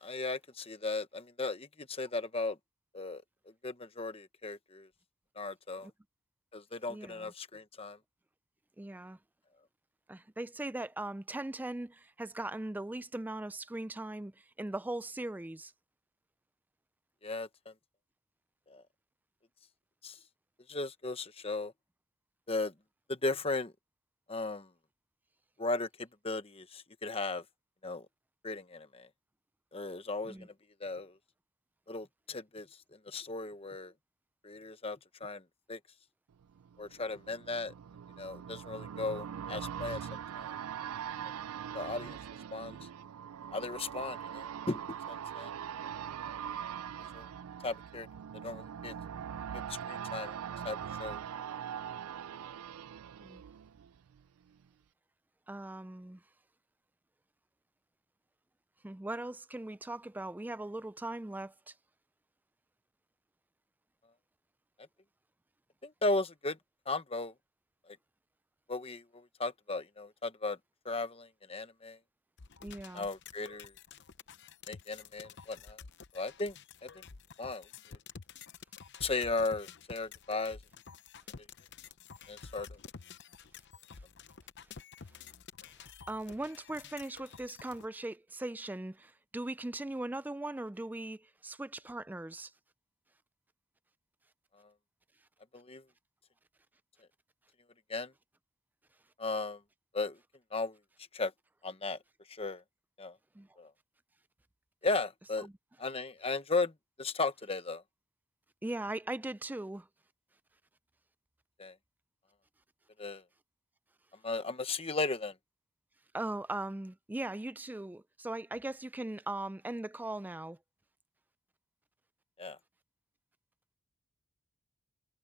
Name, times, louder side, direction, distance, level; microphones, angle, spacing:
voice 1, 0.0-2.6 2.9-3.2 3.6-4.9 5.4-5.9 6.5-8.0 17.2-17.7 18.7-18.8 20.0-20.2 20.7-21.7 22.5-22.7 23.1-23.7 24.3-24.7 25.6-27.4 27.8-28.1 28.4-29.1 29.7-30.5 30.8-31.2 31.9-33.9 34.4-35.4 35.7-35.8 36.8-37.7 38.2-40.5 41.2-41.3 41.7-42.2 42.5-42.9 43.5-45.5 47.1-47.3 47.6-48.1 48.4-49.0 49.5-50.4 50.6-51.2 65.8-66.6 66.9-67.3 67.9-68.0 68.7-70.6 70.8-72.0 72.9-73.7 74.7-75.8 76.1-76.6 76.8-76.9 77.4-78.0 79.0-80.6 82.3-82.8 94.5-94.7 95.5-95.8 97.9-98.1 99.2-99.6 99.9-100.2 100.5-100.8 101.1-101.3 101.6-102.0 102.3-102.6 103.0-103.2 103.6-103.7 104.8-105.5 105.8-107.8 111.6-111.7 113.0-113.2 114.2-115.3 122.4-122.6, left 3 dB, 25° left, 1.1 m, -36 dB
voice 2, 6.9-7.3 8.8-9.2 10.1-15.7 30.3-30.5 53.2-53.4 55.5-56.2 58.8-61.7 72.6-73.1 85.8-92.5 103.4-103.5 108.6-109.9 116.1-120.6, right 2 dB, 10° right, 0.3 m, -39 dB
sound 1, 36.4-54.2 54.6-54.7, right 8 dB, 85° right, 0.4 m, -42 dB
sound 2, 72.4-87.9, left 6 dB, 50° left, 0.8 m, -51 dB
head